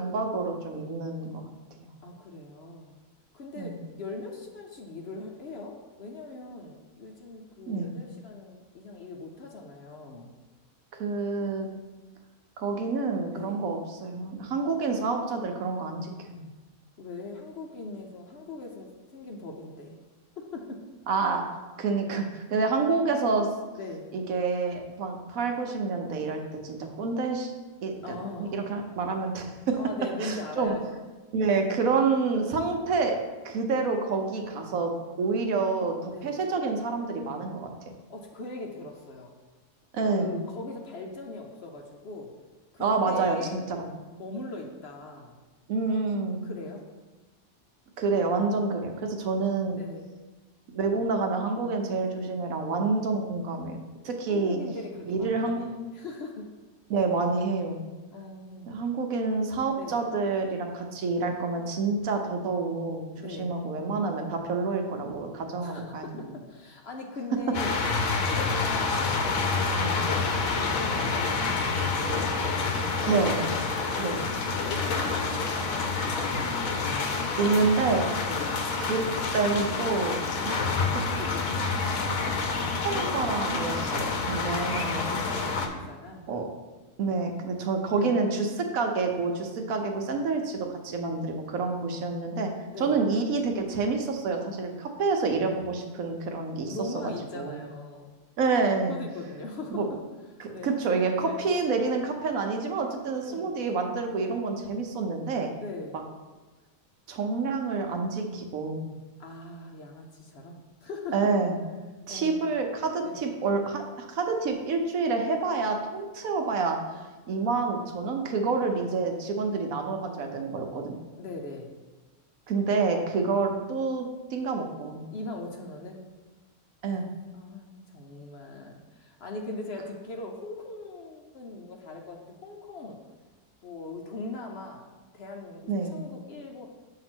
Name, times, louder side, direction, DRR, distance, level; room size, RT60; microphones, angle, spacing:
voice 1, 0.0-1.5 3.6-3.7 7.7-7.9 11.0-11.7 12.6-16.4 21.1-21.4 21.8-23.5 24.1-27.5 27.8-29.7 30.2-30.8 31.3-33.2 33.4-34.9 35.2-37.7 39.9-40.3 42.8-43.9 45.7-46.5 48.0-49.8 50.7-54.6 55.1-55.7 56.9-57.8 58.7-66.0 69.8-70.0 73.1-73.6 74.0-74.2 77.4-78.1 78.8-79.0 79.3-80.8 82.8-85.0 86.3-86.5 87.0-92.5 92.8-97.7 98.4-98.9 99.7-99.9 100.4-105.5 107.1-108.9 111.1-111.6 112.1-116.8 117.3-121.0 122.5-125.0 126.8-127.0 135.7-135.9, right 4 dB, 75° right, 3 dB, 1.2 m, -28 dB
voice 2, 2.0-2.9 3.3-10.3 13.3-13.6 17.0-20.0 20.4-20.8 23.8-24.1 28.0-28.7 29.8-30.9 32.3-32.6 36.1-36.4 38.1-39.3 40.0-42.3 42.7-43.6 44.1-45.3 46.4-46.8 49.7-50.1 54.3-56.5 58.1-58.7 59.7-60.0 63.2-63.5 65.6-67.8 68.3-73.3 73.9-76.5 78.3-78.5 80.3-80.6 81.2-82.0 84.7-86.3 88.0-88.1 92.7-93.0 96.7-98.1 98.9-99.8 100.5-100.7 101.2-101.4 103.2-103.5 105.6-106.0 109.2-111.3 112.1-112.5 113.0-113.2 121.2-121.7 125.1-126.0 127.3-133.0 133.6-134.8 135.1-136.7, left 3 dB, 55° left, 1 dB, 0.8 m, -40 dB
sound 1, 67.5-85.7, left 4 dB, 75° left, 1.1 m, -28 dB
7.3 x 2.9 x 6.0 m, 1.2 s
omnidirectional pair, 1.5 m